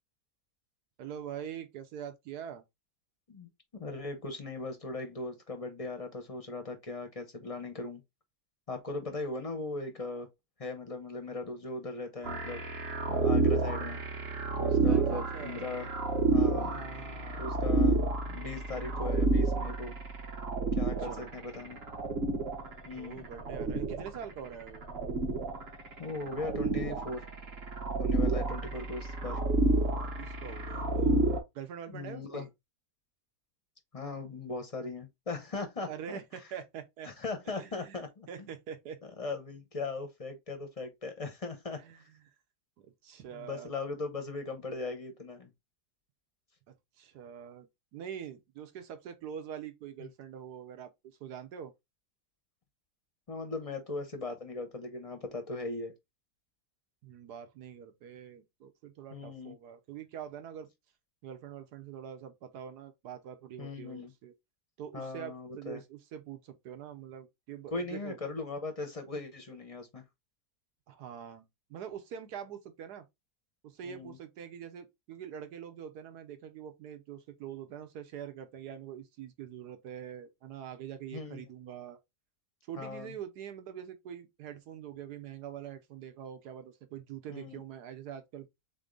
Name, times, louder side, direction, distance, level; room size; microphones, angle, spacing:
voice 1, 1.0-2.6 14.7-15.7 16.5-17.5 21.0-21.3 22.9-24.8 29.9-31.3 31.5-32.5 35.9-37.1 37.5-38.0 38.3-39.0 41.7-42.0 42.8-43.7 46.7-47.7 47.9-50.9 51.2-51.7 57.0-60.7 61.2-64.3 64.8-68.2 70.9-73.0 73.6-82.0 82.7-88.5, right 9 dB, 90° right, 1.4 m, -44 dB
voice 2, 3.3-8.0 8.7-10.3 10.6-12.6 13.1-14.0 14.6-15.9 16.3-16.7 17.4-20.0 20.7-21.8 22.9-23.3 26.0-27.2 28.0-29.4 31.9-32.5 33.9-36.2 37.0-38.3 39.0-42.0 43.3-45.5 53.3-55.9 59.1-59.5 63.6-64.1 64.9-65.8 67.7-70.0 73.8-74.2 81.1-81.5 82.8-83.1 87.3-87.6, left 3 dB, 45° left, 0.4 m, -39 dB
Seamless Walooper, 12.2-31.4, right 3 dB, 45° right, 1.2 m, -30 dB
3.8 x 3.4 x 3.7 m
omnidirectional pair, 1.7 m